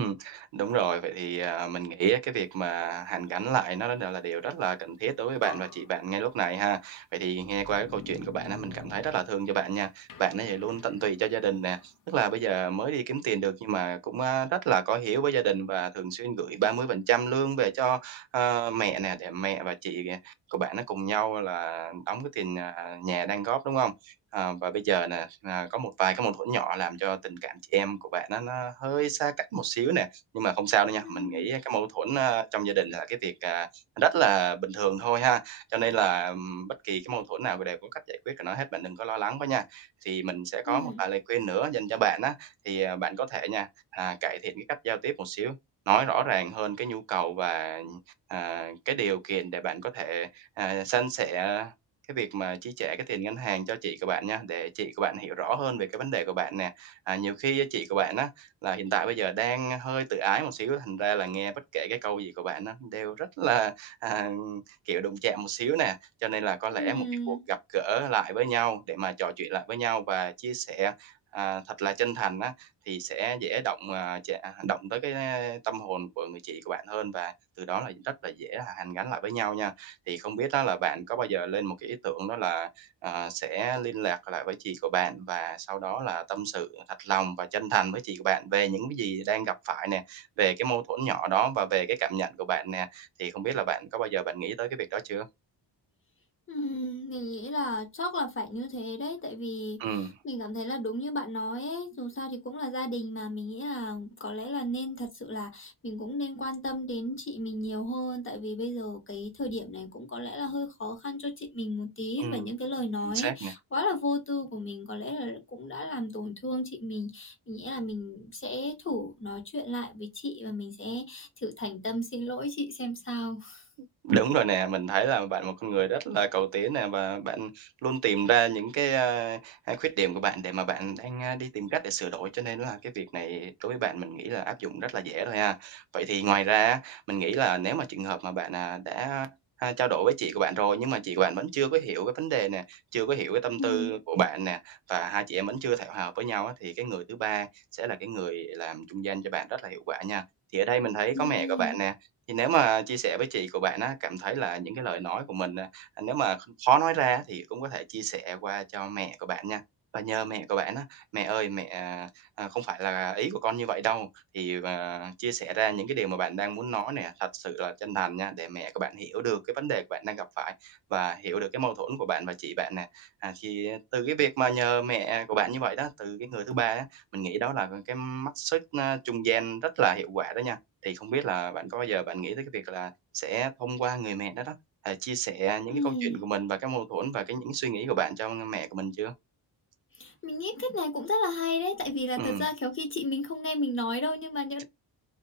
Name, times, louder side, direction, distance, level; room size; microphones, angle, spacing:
voice 1, 0.0-11.8 12.1-30.1 30.3-33.7 34.0-45.5 45.9-48.0 48.3-51.7 52.1-64.6 64.9-77.3 77.6-95.3 99.8-100.1 112.2-112.5 113.0-113.5 124.0-139.3 139.6-147.5 147.7-150.2 150.5-151.9 152.3-159.6 159.9-164.1 164.3-180.6 180.8-184.5 184.8-189.1 192.2-192.5, right 10 dB, 90° right, 0.6 m, -29 dB
sound 1, 4.9-5.0 5.4-6.7 7.3-9.7 10.1-11.9, left 6 dB, 50° left, 0.5 m, -45 dB
voice 2, 31.0-31.5 40.7-41.0 66.7-67.4 96.5-123.6 143.6-144.0 151.1-151.8 185.7-186.2 190.0-194.6, left 1 dB, 30° left, 0.8 m, -33 dB
2.6 x 2.1 x 2.6 m
wide cardioid pair, 120°, 44 cm